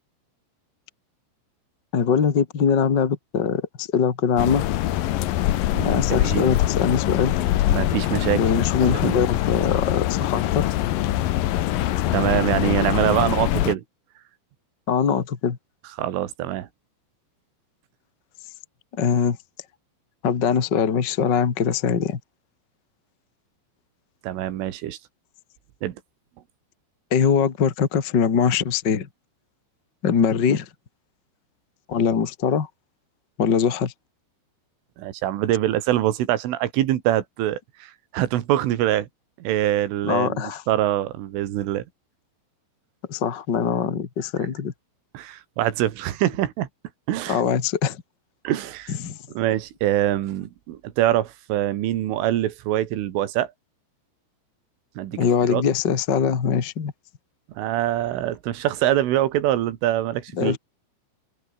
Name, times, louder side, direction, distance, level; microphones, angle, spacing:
voice 1, 1.9-4.6 5.8-7.3 8.4-10.7 14.9-15.6 18.9-19.4 20.2-22.2 27.1-29.1 30.0-30.7 31.9-32.7 33.4-33.9 40.0-40.6 43.1-44.7 47.3-48.0 48.9-49.2 55.2-56.9 60.3-60.6, left 7 dB, 60° left, 1.1 m, -22 dB
sound 1, 4.4-13.7, left 14 dB, 90° left, 1.9 m, -23 dB
voice 2, 5.7-6.4 7.7-9.2 12.1-13.8 16.0-16.7 24.2-25.0 25.8-26.0 35.0-39.1 39.4-41.8 45.1-46.7 47.1-47.4 48.4-48.9 49.4-53.5 55.0-55.2 55.5-55.6 57.6-60.6, right 13 dB, 80° right, 4.4 m, -24 dB
omnidirectional pair, 5.7 m